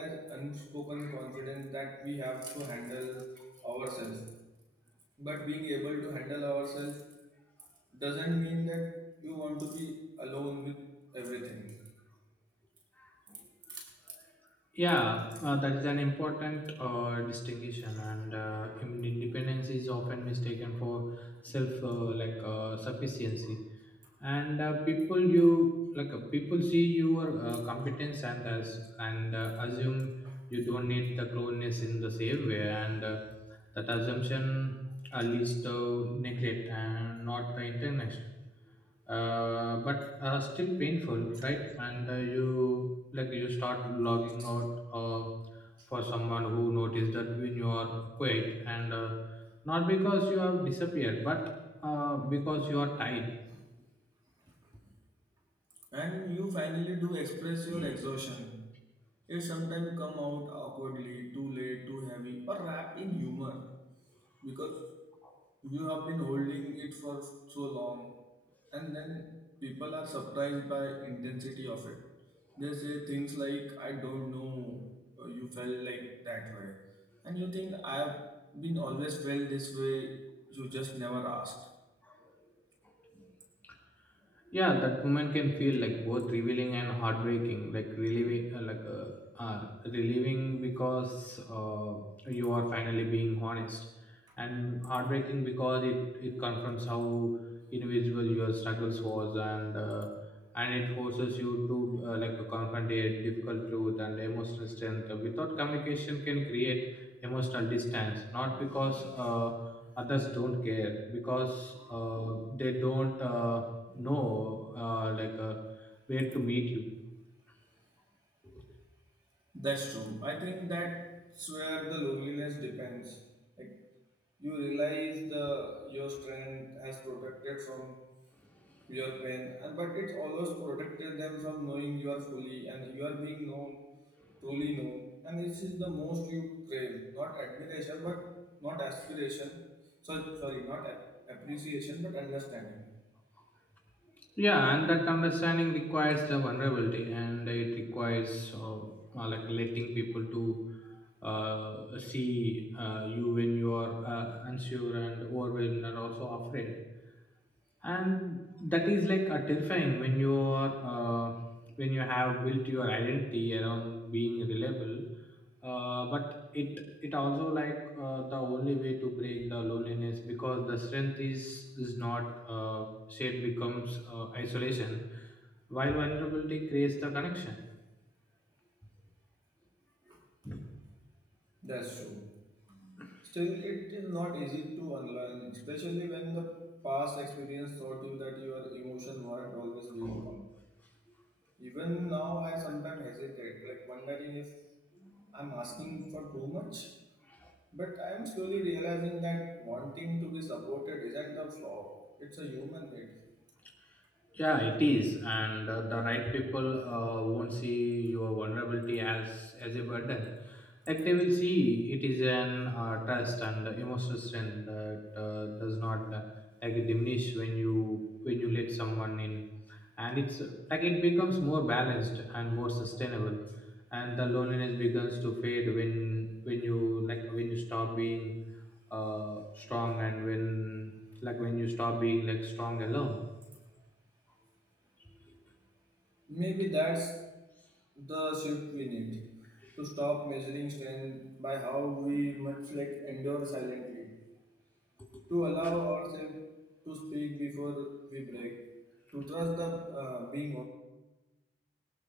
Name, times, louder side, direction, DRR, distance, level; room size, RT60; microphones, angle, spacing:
voice 1, 0.0-3.3 3.6-4.4 5.2-7.0 7.9-10.9 11.1-11.8 13.7-13.9 18.0-18.1 41.4-41.6 44.4-44.5 45.8-45.9 55.9-58.7 59.3-63.7 64.4-64.9 65.6-68.2 68.7-69.4 69.6-72.0 72.6-76.8 77.2-80.2 80.5-81.6 111.8-112.2 119.5-123.2 123.6-123.8 124.4-128.0 128.9-133.8 134.4-139.6 140.0-142.9 180.1-180.2 181.6-182.3 183.3-190.5 191.6-194.5 195.3-196.9 197.7-203.1 236.3-237.2 238.0-239.3 239.8-244.1 245.3-246.5 246.9-248.6 249.1-250.6, equal, 25° right, -1 dB, 1.7 m, -38 dB
voice 2, 14.7-23.6 24.2-25.7 25.9-30.1 30.5-33.2 33.7-34.7 35.1-38.2 39.1-42.9 43.1-45.3 45.9-49.1 49.6-51.4 51.8-53.3 57.7-57.9 65.2-65.3 82.0-82.3 83.1-83.2 84.5-93.9 94.4-97.3 97.7-100.1 100.5-109.5 110.0-115.6 116.1-116.9 118.5-118.6 132.8-132.9 134.2-134.5 144.4-150.6 151.2-156.7 157.8-161.3 161.8-165.0 165.6-166.2 166.5-166.7 167.0-175.3 175.7-177.6 180.4-180.6 182.7-183.1 190.0-190.2 195.0-195.1 195.7-196.0 197.3-197.5 204.3-216.2 216.6-218.0 218.2-219.4 220.0-223.4 223.9-228.3 228.9-230.9 231.2-233.2 239.6-239.7, equal, 10° left, -2 dB, 2.6 m, -33 dB
21.0 x 19.0 x 2.6 m, 1.1 s
head